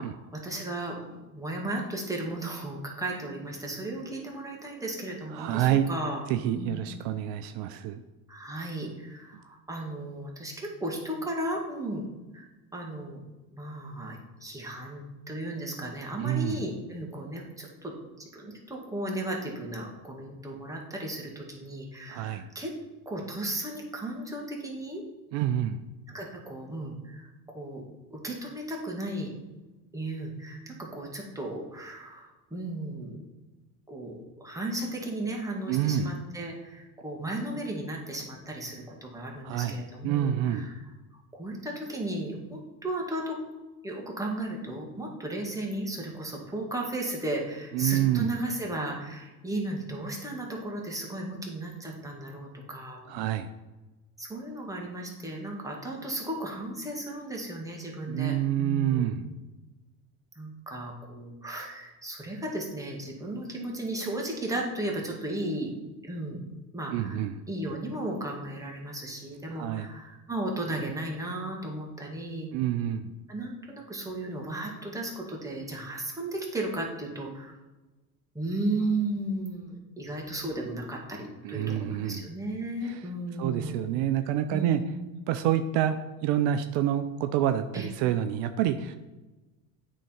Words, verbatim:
私がモヤモヤっとしているものを抱えておりまして、それを聞いてもらいたいんですけれども、いいでしょうはい、ぜか？ひよろしくお願いします。はい。あの、私結構人から、うん、あの、まあ、批判というんですかね、あまうん、り、うん、こうね、ちょっと自分で言うとこうネガティブなコメントをもらったりするときに、はい。結構とっさに感情的に、うんうん。なんかやっぱりこう、うん、こう受け止めたくないいう、なんかこうちょっと、うん、こう反射的にね、反応してしまっうん。て、こう前のめりになってしまったりすることがあるんですけれはい。うんうども、ん。こういった時に本当は後々よく考えると、もっと冷静にそれこそポーカーフェイスでうスッと流ん。せばいいのに、どうしてあんなところですごいムキになっちゃったんだろうとか、はい。そういうのがありまして、なんか後々すごく反省するんですよね、自うー分で。うん。ん。なんかこう、それがですね、自分の気持ちに正直だと言えばちょっといい、うん、まあ、うんうん。いいようにも考えられますし、でも、はい。まあ、大人げないなと思ったり、うんうん。ま、なんとなくそういうのをわーっと出すことで、じゃあ発散できてるかっていうと、うーん、意外とそうでもなかったりうんうというとこなんですよん。ね。うーそうですよん。ね。なかなかね、やうん。っぱそういったいろんな人の言葉だったり、ええ、そういうのにやっぱり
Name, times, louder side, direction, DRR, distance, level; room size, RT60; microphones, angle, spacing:
voice 1, 0.0-6.2 6.5-6.8 8.3-12.1 12.3-12.5 12.7-13.2 13.5-22.7 23.1-25.0 26.1-27.3 27.5-27.8 28.1-29.3 29.9-33.2 33.9-40.7 41.3-43.4 43.8-53.0 54.2-59.1 60.4-65.7 66.0-66.4 66.7-67.2 67.5-72.5 73.3-77.5 78.3-84.0 84.5-84.9 87.7-87.9, right 1 dB, 10° right, -2 dB, 1.9 m, -35 dB
voice 2, 5.3-5.9 6.3-8.0 16.2-16.6 22.1-22.5 25.3-25.8 35.7-36.1 39.4-40.7 47.7-48.3 53.1-53.5 58.1-59.3 66.9-67.4 69.5-69.9 72.5-73.1 81.4-82.2 82.8-83.0 83.4-84.8 85.3-86.0 86.2-89.0, right 11 dB, 70° right, 9 dB, 0.6 m, -27 dB
9.0 x 3.7 x 4.4 m, 1.1 s
supercardioid pair, 85°, 44 cm